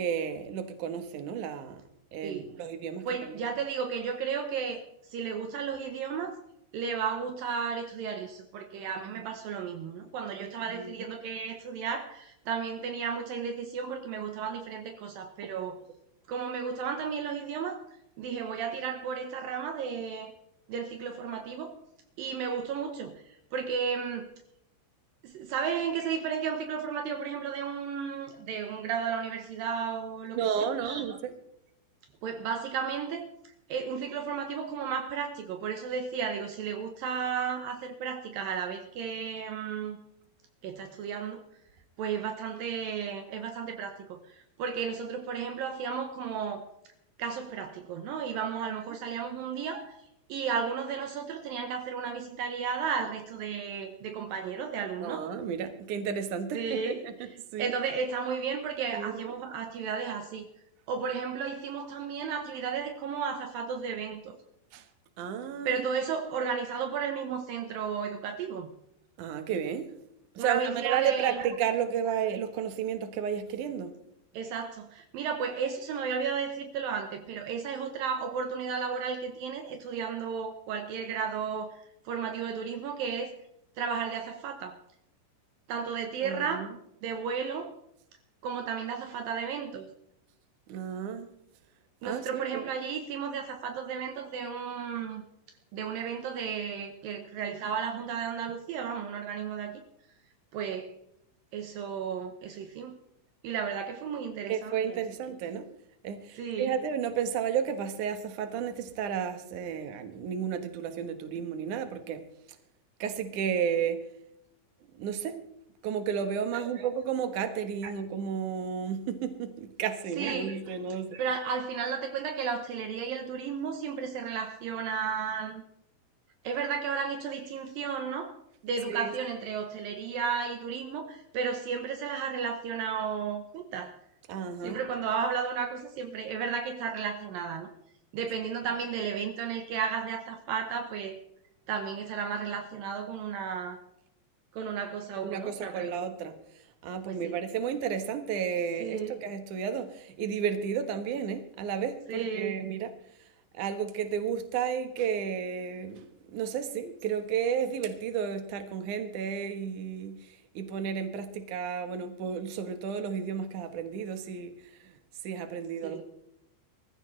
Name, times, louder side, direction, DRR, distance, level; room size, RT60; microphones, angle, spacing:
voice 1, 0.0-1.8 2.1-3.1 10.7-11.0 15.4-15.5 30.4-31.3 55.0-57.1 57.5-57.7 58.9-59.3 64.7-64.8 65.2-65.8 69.2-69.9 70.4-73.9 86.2-86.7 90.7-91.3 92.0-92.7 104.5-105.7 106.0-112.2 113.0-114.0 114.9-115.3 115.8-121.2 128.9-129.1 134.3-134.8 145.2-146.3 146.8-152.9 153.5-160.2 160.5-164.5 164.8-164.9 165.2-166.0, right 8 dB, 70° right, 8 dB, 1.9 m, -32 dB
voice 2, 3.1-6.4 6.7-15.8 16.3-17.8 18.2-20.3 20.7-21.8 22.2-24.3 25.2-31.2 32.2-33.3 33.7-40.0 40.6-41.4 42.0-46.7 47.2-50.0 50.3-55.3 56.5-60.4 60.9-64.4 65.7-68.7 70.4-71.5 72.1-72.2 74.3-83.4 83.8-84.8 85.7-86.7 87.0-87.7 88.4-89.9 92.0-95.2 95.7-99.8 100.5-100.9 101.5-103.0 103.4-105.0 106.4-106.7 116.5-116.9 117.8-117.9 120.2-120.8 121.1-125.6 126.4-128.4 128.6-134.0 134.6-137.7 138.1-141.2 141.7-143.8 144.5-146.0 147.1-147.4 148.8-149.2 152.1-152.6 165.8-166.0, right 6 dB, 85° right, 6 dB, 2.0 m, -33 dB
23.0 x 15.0 x 3.3 m, 0.77 s
omnidirectional pair, 5.6 m